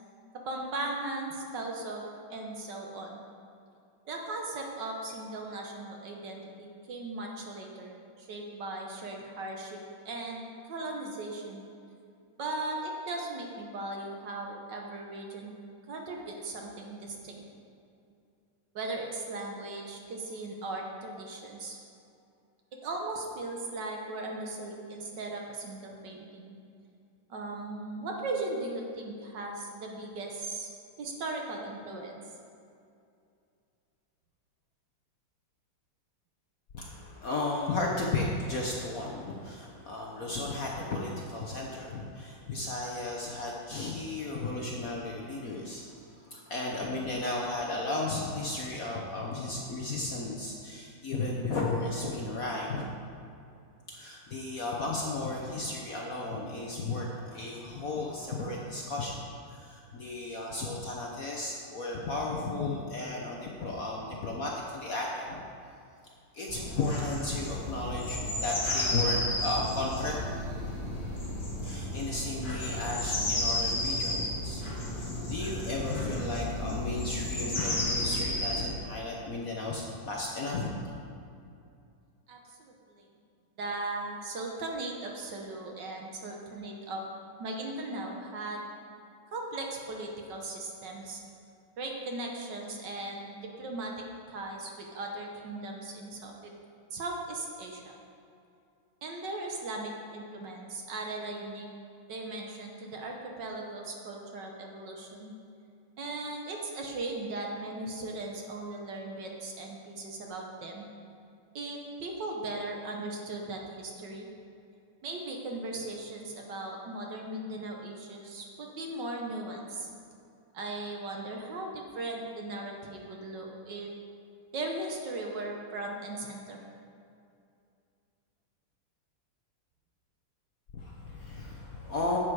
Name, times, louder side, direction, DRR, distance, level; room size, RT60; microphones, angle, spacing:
voice 1, 0.5-3.2 4.1-9.8 10.0-11.6 12.4-15.5 15.9-17.4 18.7-21.8 22.8-26.6 27.3-30.7 31.0-32.2 82.3-83.1 83.6-87.0 87.4-88.6 89.3-91.2 91.8-93.9 94.3-96.5 96.9-97.9 99.0-101.7 102.1-105.3 106.0-110.9 111.5-114.3 115.0-119.9 120.5-123.9 124.5-126.6, right 2 dB, 60° right, 0 dB, 1.5 m, -38 dB
voice 2, 36.7-45.9 46.1-52.9 53.9-65.4 66.3-70.3 71.6-74.6 74.9-80.9 130.7-132.2, left 2 dB, 55° left, -2 dB, 1.1 m, -34 dB
sound 1, 66.5-78.7, left 1 dB, 25° left, 1.8 m, -32 dB
11.0 x 7.5 x 4.7 m, 2.5 s
omnidirectional pair, 2.4 m